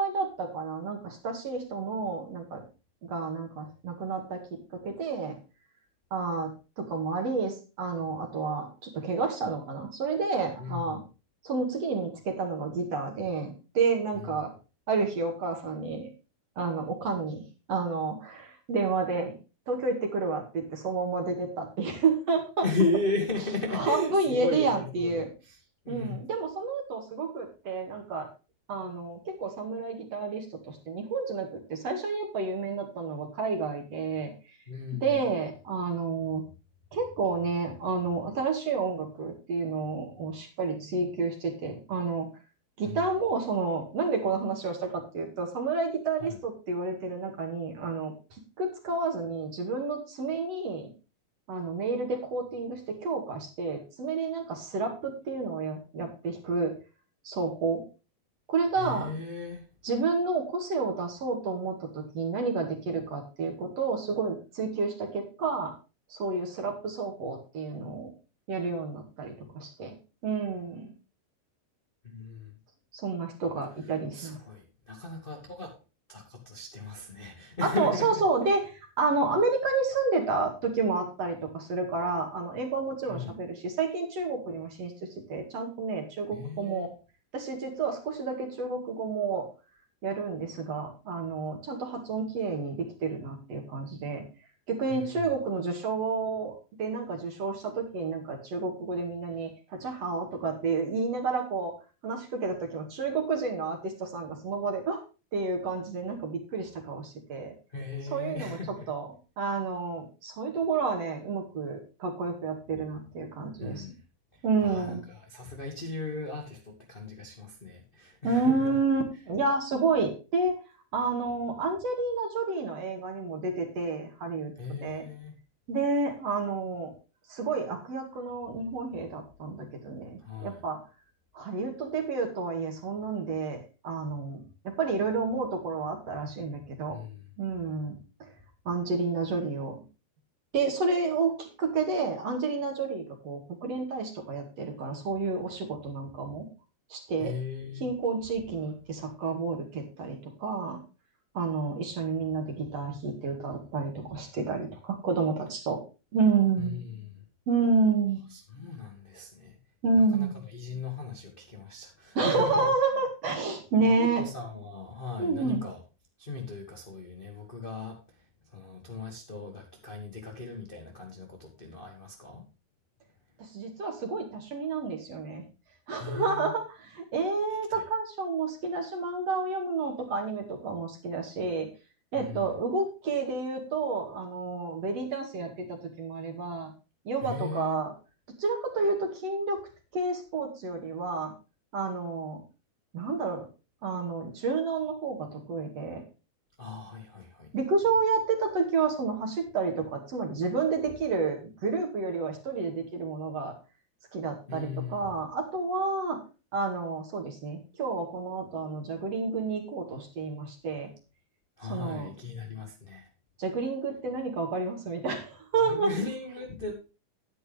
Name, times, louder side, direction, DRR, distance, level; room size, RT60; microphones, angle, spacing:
voice 1, 0.0-2.6 3.0-5.4 6.1-6.5 6.8-11.0 11.4-14.5 14.9-16.1 16.6-17.4 17.7-19.3 19.7-22.7 23.7-25.3 25.9-28.3 28.7-34.3 35.0-36.4 36.9-42.3 42.8-48.1 48.6-50.9 51.5-56.7 57.2-57.8 58.5-59.1 59.8-65.7 66.1-68.1 68.5-70.0 70.2-70.9 72.9-74.4 77.6-86.9 87.3-89.5 90.0-94.2 94.7-101.7 102.0-105.0 105.3-107.5 108.1-108.6 108.9-109.1 109.4-113.9 114.4-115.0 118.2-120.6 120.9-124.5 124.8-125.1 125.7-126.9 127.3-130.8 131.3-134.4 134.6-137.0 137.4-138.0 138.7-139.7 140.5-146.5 146.9-147.3 147.8-150.8 151.3-155.8 156.1-156.8 157.5-158.2 159.8-160.3 162.1-164.2 165.2-165.6 173.4-175.4 175.9-181.7 182.1-186.7 187.0-187.9 188.4-189.6 189.9-191.3 191.7-192.4 192.9-193.5 193.8-196.0 197.5-203.5 204.1-206.2 206.5-210.9 211.7-212.1 213.4-215.9, right 4 dB, 50° right, 3 dB, 2.9 m, -30 dB
voice 2, 10.6-11.0 14.1-14.3 22.6-25.6 25.8-26.2 34.7-35.2 42.8-43.0 46.2-46.3 58.7-59.6 72.0-72.5 74.1-75.7 76.1-78.2 83.1-83.3 86.3-86.9 94.9-95.2 107.7-108.9 113.6-114.0 114.6-118.7 124.6-125.4 130.2-130.6 136.9-137.2 147.2-147.9 156.6-157.2 158.3-159.6 160.1-162.7 163.9-165.8 166.2-168.0 168.5-172.4 176.0-176.5 177.7-177.8 182.1-182.5 187.2-187.8 196.6-197.5 204.5-205.1 211.6-213.1 215.6-216.7, left 3 dB, 40° left, 1 dB, 0.7 m, -36 dB
10.5 x 10.5 x 3.4 m, 0.31 s
omnidirectional pair, 4.3 m